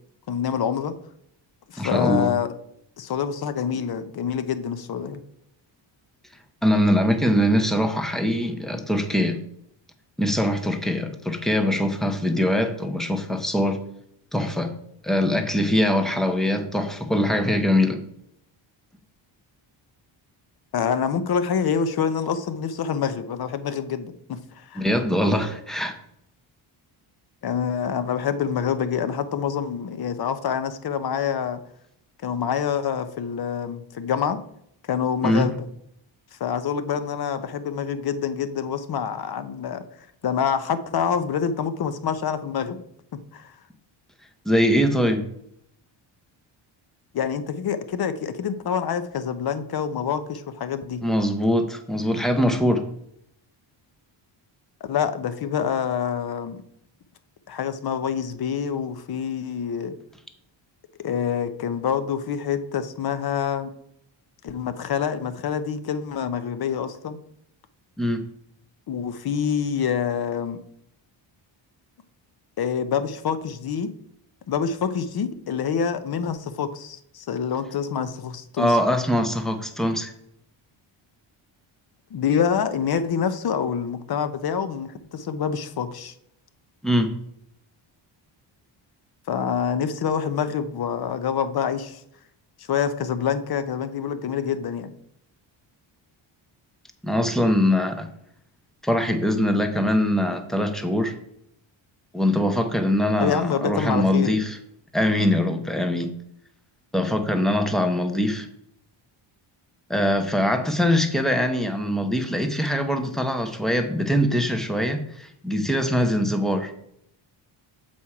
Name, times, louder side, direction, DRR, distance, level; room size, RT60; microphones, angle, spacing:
voice 1, 0.3-0.9 1.7-2.5 3.0-5.2 20.7-24.9 27.4-31.6 32.2-34.4 34.9-35.6 36.4-39.8 40.2-42.8 43.3-43.5 47.1-51.0 54.8-56.6 57.5-59.9 61.0-63.7 64.4-67.2 68.9-70.6 72.6-73.9 74.5-78.8 82.1-86.1 89.3-92.0 92.6-94.9 103.2-104.4, left 7 dB, 50° left, 11 dB, 0.7 m, -26 dB
voice 2, 1.8-2.3 6.6-9.4 10.2-13.8 14.3-14.7 15.0-18.0 24.8-26.0 35.2-35.5 44.4-45.3 51.0-52.8 68.0-68.2 78.6-80.1 86.8-87.1 97.0-98.1 98.8-101.2 102.1-104.6 104.9-106.1 106.9-108.5 109.9-116.7, left 1 dB, ahead, 6 dB, 0.6 m, -22 dB
7.4 x 4.3 x 4.7 m, 0.73 s
wide cardioid pair, 145°, 48 cm